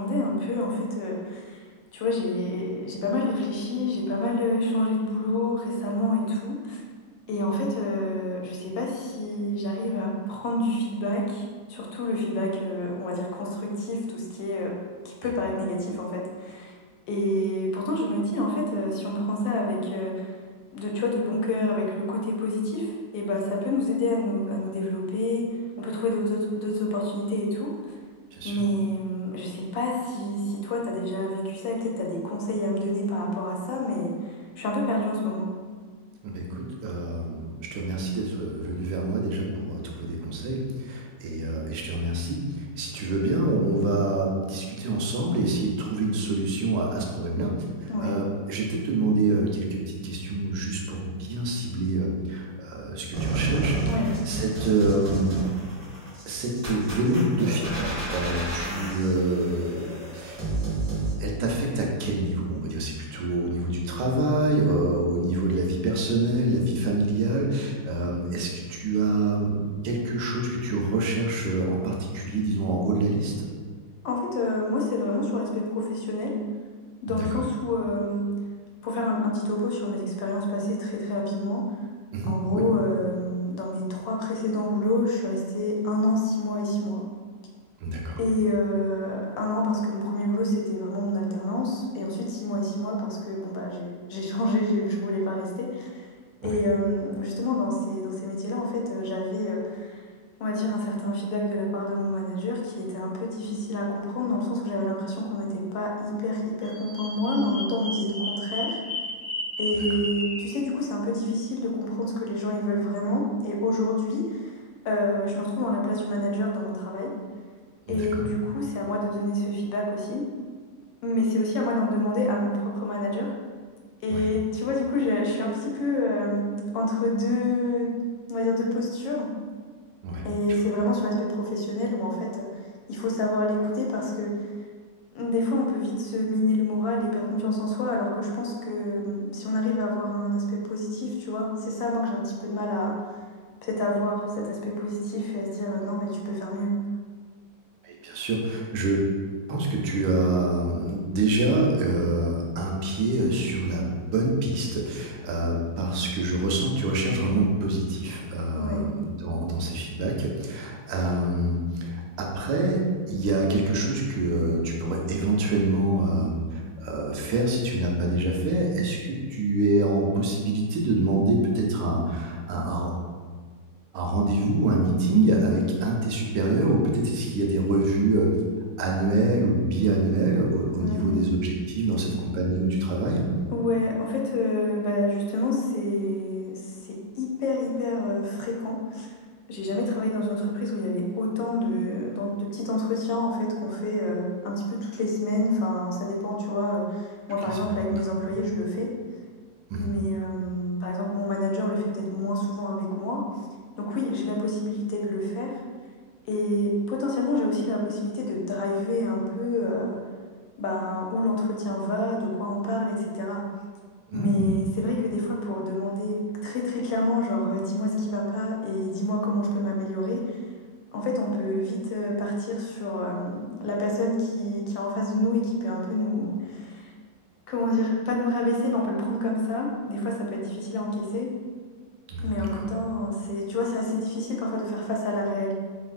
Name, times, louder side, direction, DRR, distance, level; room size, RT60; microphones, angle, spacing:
voice 1, 0.0-1.6 1.9-6.8 7.3-14.7 15.0-16.7 17.1-20.3 20.7-25.4 25.8-27.7 28.4-35.5 47.9-48.1 53.9-54.1 74.0-76.3 77.0-78.3 78.8-81.6 82.2-87.0 88.2-96.0 96.4-100.0 100.4-108.8 109.6-114.6 114.8-117.1 117.9-120.2 121.0-123.3 124.0-126.4 126.7-127.9 128.3-129.3 130.2-132.6 132.9-134.5 135.1-142.9 143.6-146.7 158.5-158.8 180.8-181.2 183.5-189.1 189.5-198.9 199.8-203.2 203.8-205.5 206.3-210.0 210.6-213.4 214.1-220.4 220.9-226.9 227.5-231.3 232.2-235.5, left 1 dB, 80° left, -1 dB, 1.2 m, -27 dB
voice 2, 36.2-47.5 47.8-53.8 54.3-55.4 56.3-60.4 61.2-73.5 77.1-77.4 82.1-82.6 87.8-88.2 96.4-96.5 109.7-109.8 117.9-118.3 124.1-124.2 130.0-130.2 147.8-149.0 149.5-172.9 173.9-178.3 178.8-183.3 197.5-197.6 199.7-199.9 214.1-214.5 232.1-232.3 232.5-232.6, right 2 dB, 75° right, 0 dB, 1.2 m, -26 dB
sound 1, 53.1-61.1, right 2 dB, 55° right, 0.6 m, -31 dB
Bird vocalization bird call bird song, 106.6-110.5, left 1 dB, 55° left, 0.4 m, -33 dB
3.2 x 2.5 x 2.4 m, 1.5 s
omnidirectional pair, 2.1 m